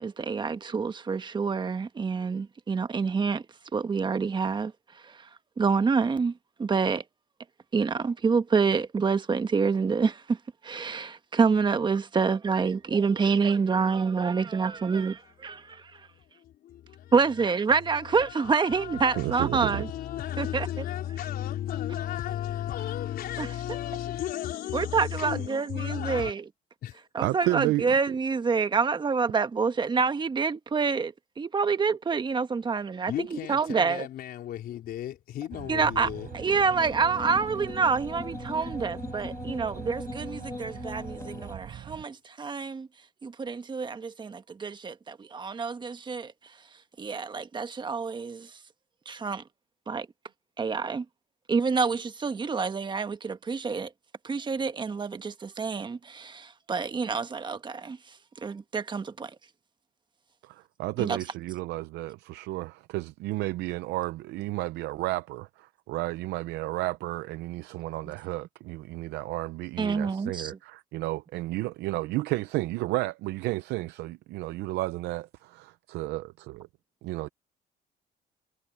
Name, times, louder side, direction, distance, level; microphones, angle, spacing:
voice 1, 0.0-3.4 3.7-4.7 5.0-5.3 5.6-7.0 7.7-10.4 10.6-15.9 17.1-19.9 20.4-20.8 23.4-23.5 24.7-26.4 27.1-34.1 35.7-42.9 43.2-46.3 47.0-48.5 49.0-49.4 49.9-50.1 50.6-51.0 51.5-53.9 54.2-58.0 58.4-59.3 61.0-61.2 69.8-70.5, right 5 dB, 25° right, 1.4 m, -27 dB
voice 2, 16.3-17.1 18.1-26.3 26.8-27.0 33.1-36.3, left 12 dB, 65° left, 4.6 m, -34 dB
voice 3, 19.2-19.8 27.2-27.9 60.4-76.7 77.0-77.3, right 18 dB, 85° right, 0.6 m, -32 dB
sound 1, 35.5-42.0, right 10 dB, 55° right, 7.2 m, -42 dB
sound 2, 36.0-41.5, left 3 dB, 20° left, 1.9 m, -40 dB
cardioid pair, 110°, 17 cm